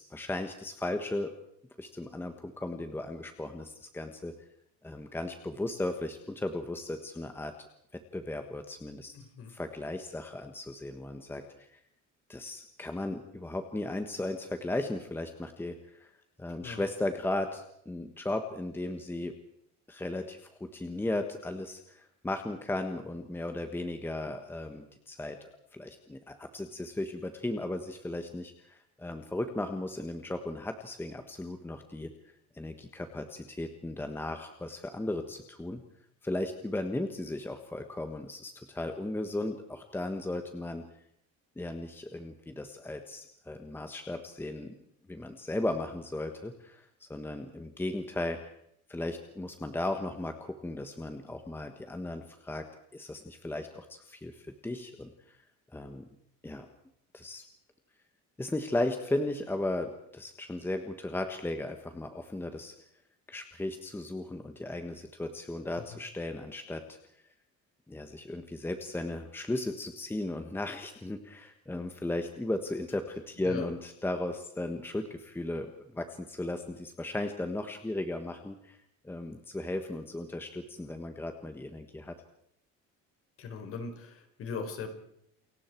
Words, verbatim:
wahrscheinlich das Falsche, wo ich zum anderen Punkt komme, den du angesprochen hast, das Ganze ähm, gar nicht bewusst, aber vielleicht unterbewusster zu einer Art Wettbewerb oder zumindest Mhm. Vergleichssache anzusehen, wo man sagt, das kann man überhaupt nie eins zu eins vergleichen. Vielleicht macht die ähm, Ja. Schwester gerade einen Job, in dem sie relativ routiniert alles machen kann und mehr oder weniger ähm, die Zeit vielleicht, ne, absitzt ist vielleicht übertrieben, aber sich vielleicht nicht ähm, verrückt machen muss in dem Job und hat deswegen absolut noch die Energiekapazitäten danach, was für andere zu tun. Vielleicht übernimmt sie sich auch vollkommen und es ist total ungesund. Auch dann sollte man ja nicht irgendwie das als äh, Maßstab sehen, wie man es selber machen sollte, sondern im Gegenteil, vielleicht muss man da auch noch mal gucken, dass man auch mal die anderen fragt: „Ist das nicht vielleicht auch zu viel für dich?“ Und, ähm, ja, das ist nicht leicht, finde ich, aber das sind schon sehr gute Ratschläge, einfach mal offener das Gespräch zu suchen und die eigene Situation Mhm. darzustellen, anstatt, ja, sich irgendwie selbst seine Schlüsse zu ziehen und Nachrichten, ähm, vielleicht überzuinterpretieren Ja. und daraus dann Schuldgefühle wachsen zu lassen, die es wahrscheinlich dann noch schwieriger machen, ähm, zu helfen und zu unterstützen, wenn man gerade mal die Energie hat. Genau, und dann, wie du auch sehr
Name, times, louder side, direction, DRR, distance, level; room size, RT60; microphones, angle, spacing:
voice 1, 0.0-1.3 1.8-4.3 4.8-7.5 7.9-9.1 9.5-11.8 12.3-16.1 16.4-19.4 19.9-32.1 32.5-35.8 36.2-40.8 41.6-44.7 45.1-48.5 48.9-52.6 52.9-55.4 55.7-56.0 56.4-56.7 57.1-57.4 58.4-62.7 63.3-67.0 67.9-78.8 79.0-82.1, left 2 dB, 5° left, 6 dB, 1.4 m, -36 dB
voice 2, 9.1-9.5 16.6-16.8 65.7-66.0 73.4-73.7 83.4-84.9, left 5 dB, 45° left, 6 dB, 4.6 m, -40 dB
29.0 x 23.0 x 4.6 m, 0.72 s
cardioid pair, 165°, 30 cm